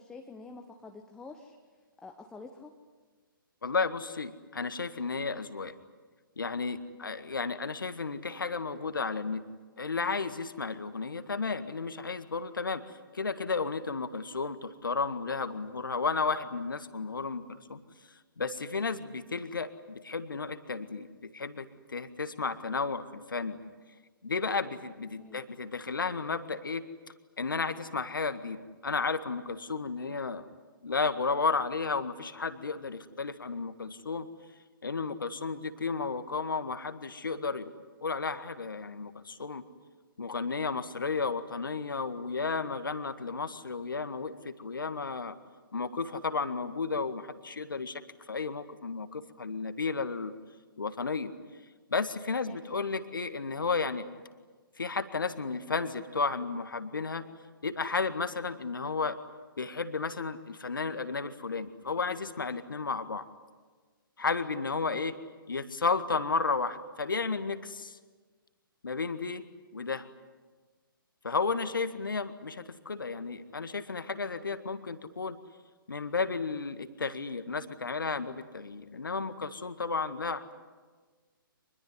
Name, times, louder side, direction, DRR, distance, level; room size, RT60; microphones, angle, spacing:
voice 1, 0.0-1.6 2.0-2.7 25.2-25.4 52.4-52.8, left 3 dB, 5° left, 3 dB, 1.1 m, -47 dB
voice 2, 3.6-5.8 6.4-9.4 9.8-17.8 18.4-23.6 24.2-26.8 27.4-30.5 30.8-34.3 34.8-37.7 38.0-39.6 40.2-45.4 45.7-48.0 48.3-50.3 50.8-51.3 51.9-54.1 54.8-57.2 57.6-59.2 59.6-63.3 64.2-65.2 65.5-68.0 68.8-69.5 69.7-70.1 71.2-75.4 75.9-80.5, left 4 dB, 65° left, 11 dB, 1.8 m, -33 dB
25.5 x 21.5 x 9.7 m, 1.4 s
figure-of-eight pair, 135°, 12 cm